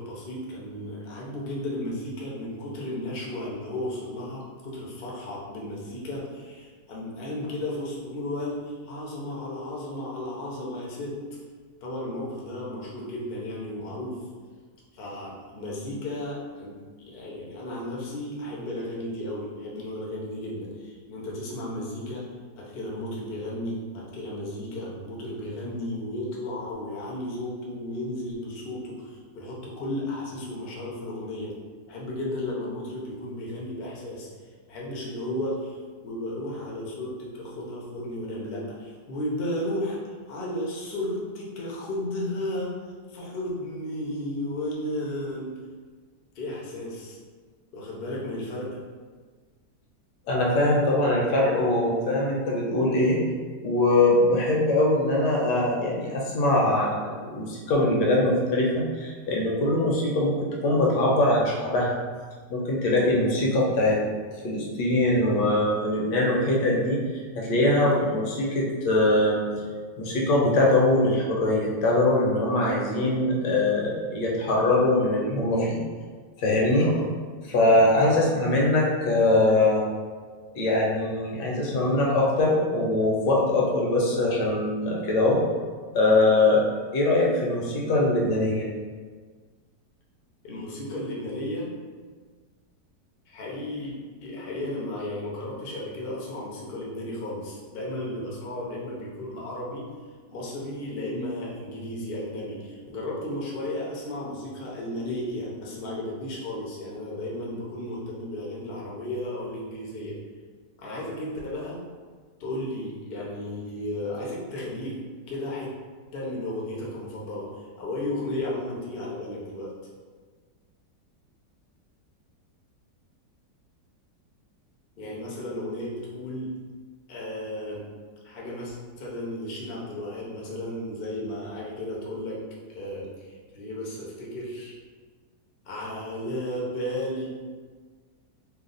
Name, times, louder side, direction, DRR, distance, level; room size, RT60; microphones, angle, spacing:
voice 1, 0.0-11.2 11.8-14.2 14.9-31.6 31.9-34.3 34.7-35.8 36.0-42.8 43.1-45.6 46.3-47.2 47.7-48.8 76.6-77.1 77.8-78.3 90.4-91.7 93.3-94.0 94.2-99.9 100.3-110.3 110.8-111.8 112.4-115.0 115.2-115.7 116.1-119.7 125.0-126.7 127.1-127.9 128.2-132.4 132.7-134.8 135.6-137.5, left 1 dB, 55° left, -4 dB, 0.6 m, -34 dB
voice 2, 50.3-53.2 53.6-62.0 62.5-64.0 64.4-67.0 67.3-69.4 70.0-75.8 76.4-76.9 77.5-79.8 80.5-85.4 85.9-86.6 86.9-88.7, left 2 dB, 75° left, -3 dB, 1.3 m, -22 dB
3.1 x 2.1 x 3.8 m, 1.5 s
omnidirectional pair, 1.9 m